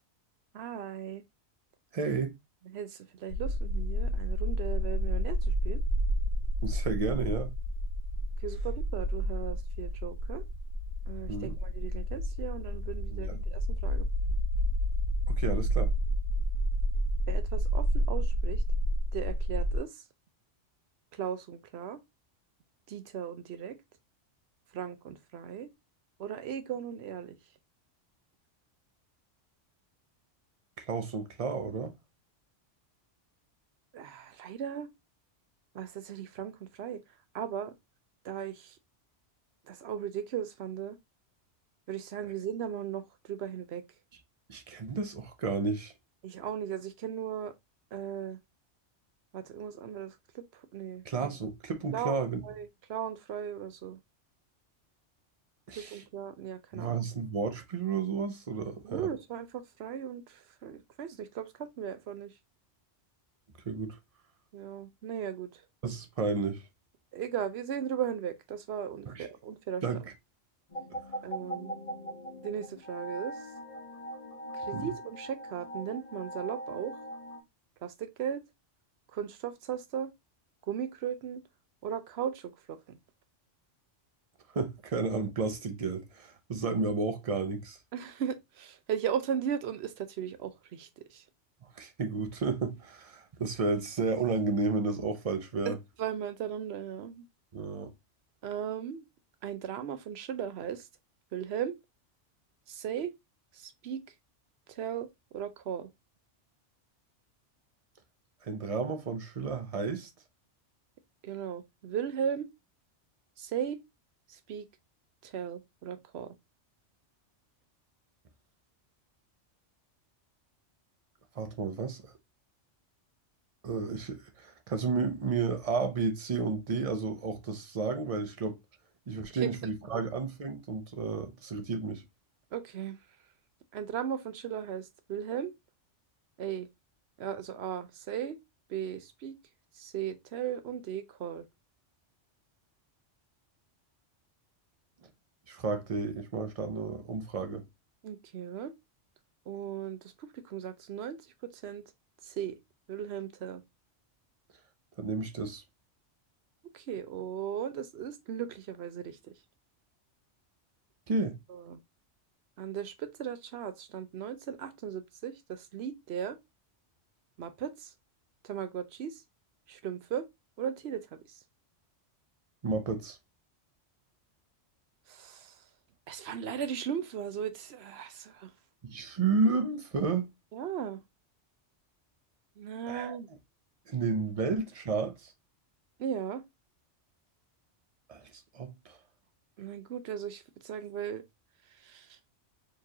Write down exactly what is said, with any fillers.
Hi, Hey, hättest du vielleicht Lust mit mir, eine Runde Wer wird Millionär zu spielen? sehr gerne, ja. Okay, super duper. Du hast vier Joker. Äh, ich denke Mhm. mal, die Regeln kennst du ja und dann würden wir direkt Ja, mit der ersten Frage. okay, alles klar. Wer etwas offen ausspricht, der erklärt es. Klaus und klar, Dieter und direkt, Frank und frei oder Egon und ehrlich. Klaus und klar, oder? Äh, leider war es tatsächlich Frank und frei. Aber da ich das auch ridiculous fand, würde ich sagen, wir sehen da mal noch drüber hinweg. Ich kenne das auch gar nicht. Ich auch nicht. Also ich kenne nur, äh, warte, irgendwas anderes. Clip, nee. Klar, so klipp und Klar und klar. wenn- frei. Klar und frei oder so. Clip und Ich, klar. Nee, ja, keine war Ahnung. das ein Wortspiel oder sowas? Oder, Nö, ja, es war einfach frei und frei. Ich weiß nicht, ich glaube, das kannten wir einfach nicht. okay, gut. Ja, naja, gut. Das ist peinlich. Egal, wir sehen drüber hinweg. Das war Okay, unfair, unfairer Start. danke. Ähm, die nächste Frage ist: Kredit- und Scheckkarten nennt man salopp auch Plastikgeld, Kunststoffzaster, Gummikröten oder Kautschukflocken. Keine Ahnung, Plastikgeld. Das sagt mir aber auch gar nichts. Hätte ich auch tendiert und ist natürlich auch richtig. Okay, gut. Das wäre jetzt sehr unangenehm, wenn das auch falsch wäre. Zweimal hintereinander, ja. Ja. Ähm, ein Drama von Schiller heißt Wilhelm, Say, Speak, Tell oder Call. Ein Drama von Schiller heißt, Genau. Wilhelm, Say, Speak, Tell oder Call. warte mal, was? Äh, ich, kannst du mir, mir A, B, C und D also auch das sagen? Weil ich glaube, ich verstehe nicht, wo die Frage anfängt und äh, das irritiert mich. Okay. Ein Drama von Schiller heißt Wilhelm, A. Ja, also A, Say, B, Speak, C, Tell und D, Call. Ich frage die, ich mache da eine Umfrage. Okay. Und das Publikum sagt zu neunzig Prozent C. Wilhelm Tell. Dann nehme ich das. Okay, und es ist glücklicherweise richtig. Okay. So. An der Spitze der Charts stand neunzehnhundertachtundsiebzig das Lied der Muppets, Tamagotchis, Schlümpfe oder Teletubbies. Muppets. Es waren leider die Schlümpfe, also jetzt. äh, Also, Die Schlümpfe ja, na, in den Weltcharts. ja. Als ob. Na gut, also ich würde sagen, weil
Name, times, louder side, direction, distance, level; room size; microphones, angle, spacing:
voice 1, 0.5-1.2 2.7-5.4 5.6-5.8 8.4-10.4 11.1-14.1 17.3-18.6 19.1-19.9 21.1-22.0 22.9-23.8 24.7-25.7 26.2-27.4 33.9-34.9 35.7-36.5 36.8-37.0 37.3-37.7 38.2-38.7 39.7-41.0 41.9-43.8 46.2-47.5 47.9-48.4 49.3-50.4 50.7-51.0 51.9-54.0 55.8-57.0 58.8-59.5 59.8-62.3 64.5-65.5 67.1-69.8 71.2-71.7 72.4-73.4 74.7-76.9 77.8-78.4 79.1-80.1 80.7-81.4 81.8-83.0 87.9-91.2 95.7-97.2 98.4-99.0 99.4-100.8 101.3-101.8 102.7-103.1 103.6-104.0 104.7-105.1 105.3-105.9 111.2-112.5 113.4-113.8 114.3-114.7 115.2-116.3 129.4-129.5 132.5-133.0 133.7-135.5 136.4-136.7 137.2-138.4 138.7-139.3 139.8-141.4 148.0-148.7 149.5-151.2 151.6-151.8 152.2-152.5 152.9-153.6 156.7-159.2 161.5-161.8 162.6-166.4 167.4-167.9 168.4-169.2 169.7-170.3 170.6-171.0 175.1-175.5 176.1-178.5 180.5-181.0 182.6-183.3 186.0-186.4 189.6-191.2 191.8-192.1, right 9 dB, 65° right, 0.9 m, -37 dB
voice 2, 1.9-2.3 6.6-7.5 11.3-11.5 13.1-13.4 15.3-15.9 30.8-31.9 42.2-42.3 44.5-45.9 51.0-52.4 55.7-56.0 56.7-59.1 63.7-64.0 65.8-66.6 69.1-69.3 69.8-70.1 74.7-74.9 84.5-87.8 91.8-95.8 97.5-97.9 108.4-110.1 121.4-122.1 123.6-128.6 129.1-132.0 145.5-147.6 155.0-155.6 161.1-161.4 172.6-173.2 178.8-180.3 182.9-183.2 183.9-185.3 188.1-189.0, right 4 dB, 40° right, 0.6 m, -32 dB
Earth Rumble, 3.3-19.8, equal, 85° left, 1.1 m, -30 dB
sound 1, 70.7-77.4, equal, 30° left, 0.9 m, -41 dB
4.4 x 3.2 x 2.7 m
omnidirectional pair, 1.2 m